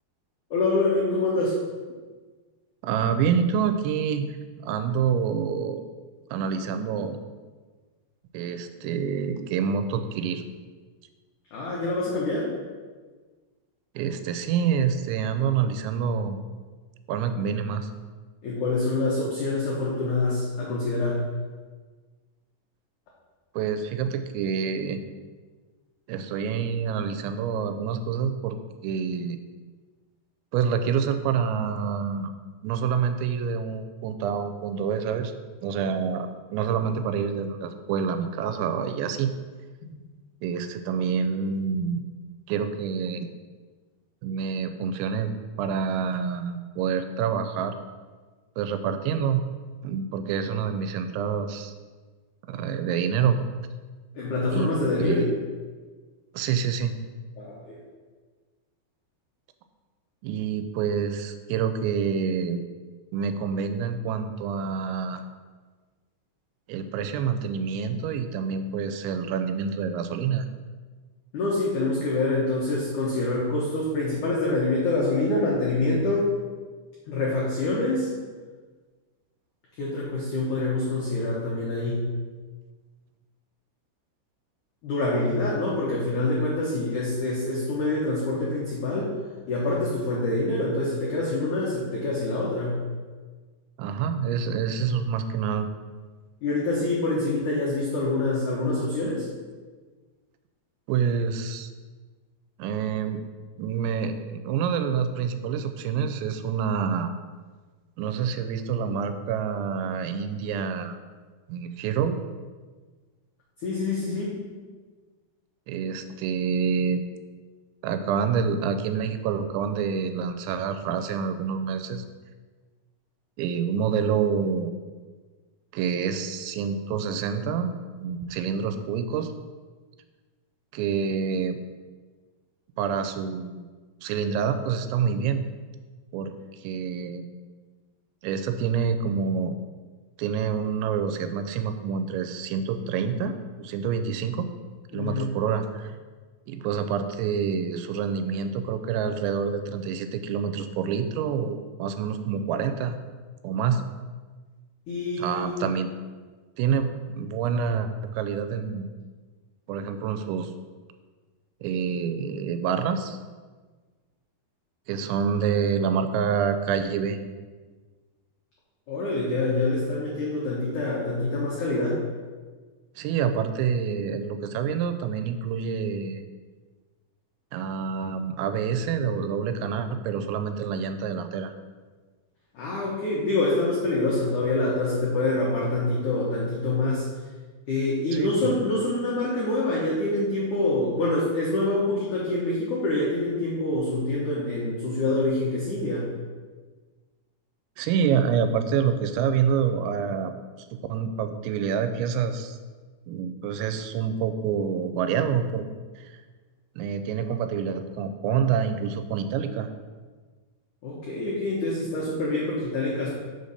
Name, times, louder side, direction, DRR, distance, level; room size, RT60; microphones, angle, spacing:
voice 1, 0.5-1.6 11.5-12.5 18.4-21.2 54.1-55.3 57.4-57.8 71.3-76.3 77.1-78.1 79.8-82.1 84.8-89.1 89.5-92.8 96.4-99.3 113.6-114.4 144.9-145.3 154.9-155.5 168.9-172.0 182.5-187.1 187.7-196.1 210.8-213.1, left 2 dB, 85° left, -5 dB, 1.8 m, -26 dB
voice 2, 2.8-4.4 4.6-5.8 6.3-7.2 8.3-10.4 14.0-16.4 17.1-17.9 23.5-25.0 26.1-28.6 28.8-29.4 30.5-32.3 32.6-35.3 35.6-39.3 40.4-42.0 42.5-43.3 44.2-47.8 48.6-49.4 49.8-51.7 52.5-53.4 54.5-54.7 55.0-55.3 56.3-56.9 60.2-62.6 63.1-65.2 66.7-70.5 93.8-95.7 100.9-101.7 102.6-103.2 103.6-107.1 108.0-111.0 111.5-112.2 115.7-117.0 117.8-122.0 123.4-124.7 125.7-129.3 130.7-131.6 132.8-133.7 134.0-135.4 136.1-136.3 136.6-137.2 138.2-139.5 140.2-144.5 144.9-145.9 146.5-153.0 153.4-153.8 155.2-155.9 156.6-158.9 159.7-160.5 161.6-163.2 164.9-167.2 173.0-176.2 177.5-181.5 188.1-188.6 197.8-200.3 200.7-202.6 203.1-205.6 206.0-206.2 206.8-209.7, right 7 dB, 85° right, 8 dB, 2.8 m, -27 dB
6.4 x 4.1 x 6.5 m, 1.4 s
omnidirectional pair, 5.3 m